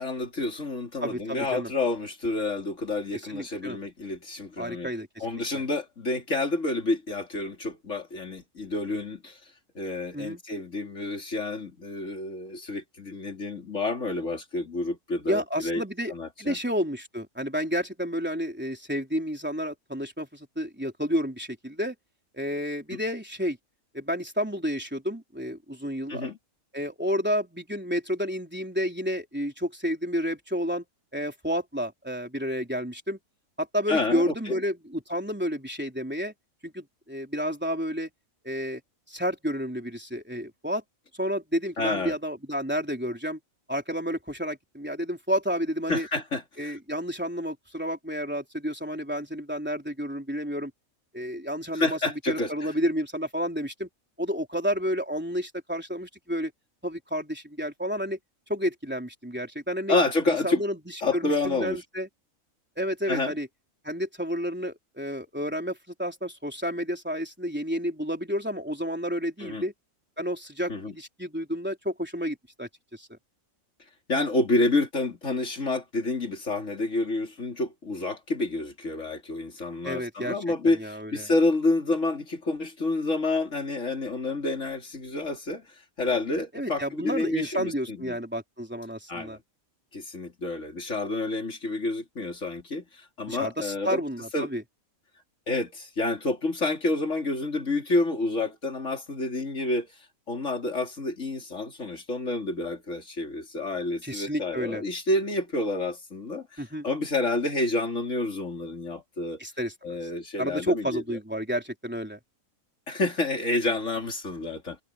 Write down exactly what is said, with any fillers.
Anlatıyorsun, Tabii, unutamadığın bir tabii canım. hatıra olmuştur herhâlde o kadar Kesinlikle canım. yakınlaşabilmek, iletişim kurmayı. Harikaydı, Onun kesinlikle. dışında denk geldi mi böyle bir, ya, atıyorum çok ba yani idolün, eee, Hı en hı. sevdiğin müzisyen, eee, sürekli dinlediğin var mı öyle başka grup ya Ya, da birey, aslında bir de bir de sanatçı? şey olmuştu, hani, ben gerçekten, böyle, hani, eee, sevdiğim insanlarla tanışma fırsatı yakalıyorum bir şekilde. Eee, bir Hı. de şey, eee, ben İstanbul'da yaşıyordum, eee, uzun Hı yıllar. hı. Eee, orada bir gün metrodan indiğimde yine, iii, çok sevdiğim bir rapçi olan, eee, Fuat'la, eee, bir araya gelmiştim. Hatta, böyle, He, gördüm, okay. böyle, utandım, böyle, bir şey demeye. Çünkü, eee, biraz daha, böyle, eee, sert görünümlü birisi, eee, Fuat. Sonra dedim ki ben bir He. adamı bir daha nerede göreceğim? Arkadan, böyle, koşarak gittim. "Ya," dedim, "Fuat abi," dedim, hani, eee, "yanlış anlama, kusura bakma eğer rahatsız ediyorsam, hani, ben seni bir daha nerede görürüm bilemiyorum. Eee, yanlış anlamazsan bir kere Çok hoş. sarılabilir miyim sana?" falan demiştim. O da o kadar, böyle, anlayışla karşılamıştı ki, böyle, "Tabii kardeşim, gel." falan, hani, çok etkilenmiştim gerçekten. Hani, A, çok a çok insanların dış tatlı bir an olmuş. görünüşündense Evet, He evet, he. hani, kendi tavırlarını, eee, öğrenme fırsatı aslında sosyal medya sayesinde yeni yeni bulabiliyoruz ama o zamanlar öyle Hı hı. değildi. Ben o Hı sıcak hı. ilişkiyi duyduğumda çok hoşuma gitmişti açıkçası. Yani, o bire bir tan tanışmak, dediğin gibi sahnede görüyorsun, çok uzak gibi gözüküyor belki o insanlar Evet, sana ama gerçekten bir ya, bir öyle. sarıldığın zaman, iki konuştuğun zaman, hani hani, onların da enerjisi güzelse herhâlde Evet, farklı ya, bir bunlar da deneyim insan diyorsun, yaşamışsındır. yani, baktığın zaman aslında. Aynen. Kesinlikle öyle. Dışarıdan öyleymiş gibi gözükmüyor sanki ama, Dışarıda eee, star bunlar, tabii. Evet, yani, toplum sanki o zaman gözünde büyütüyor mu uzaktan ama aslında dediğin gibi onlar da aslında insan. Sonuçta onların da bir arkadaş çevresi, ailesi vs. Kesinlikle var. öyle. İşlerini yapıyorlar aslında Hı hı. ama biz herhâlde heyecanlanıyoruz onların yaptığı, İster istemez. eee, Arada şeylerden çok fazla biriyle. duygu var, gerçekten öyle. Heyecanlanmışsın zaten.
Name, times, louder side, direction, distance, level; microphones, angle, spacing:
voice 1, 0.0-4.9 5.2-9.4 9.8-15.8 16.1-16.6 22.9-23.0 26.1-26.4 33.9-34.6 41.8-42.1 45.9-46.8 51.7-52.5 59.9-60.6 61.0-61.8 63.1-63.3 69.4-69.7 70.7-70.9 74.1-85.6 86.0-88.2 89.1-89.4 89.9-94.0 94.3-94.5 95.5-99.9 100.3-106.5 106.8-109.4 109.8-111.2 112.9-114.8, left 2 dB, 60° left, 4.0 m, -29 dB
voice 2, 1.0-1.7 3.3-3.8 4.6-5.6 10.1-10.4 15.3-22.0 22.3-23.6 23.9-26.3 26.7-30.8 31.1-33.2 33.6-36.3 36.6-38.1 38.4-38.8 39.1-40.8 41.1-43.4 43.7-46.1 46.6-50.7 51.1-53.9 54.2-56.5 56.8-58.2 58.5-60.0 60.3-60.8 61.1-62.1 62.8-63.5 63.8-69.7 70.2-73.2 79.8-80.4 80.7-81.3 86.5-89.4 93.3-94.6 104.0-104.8 106.6-106.9 109.4-109.7 110.4-112.2, equal, 5° right, 3.7 m, -30 dB
omnidirectional pair, 1.4 m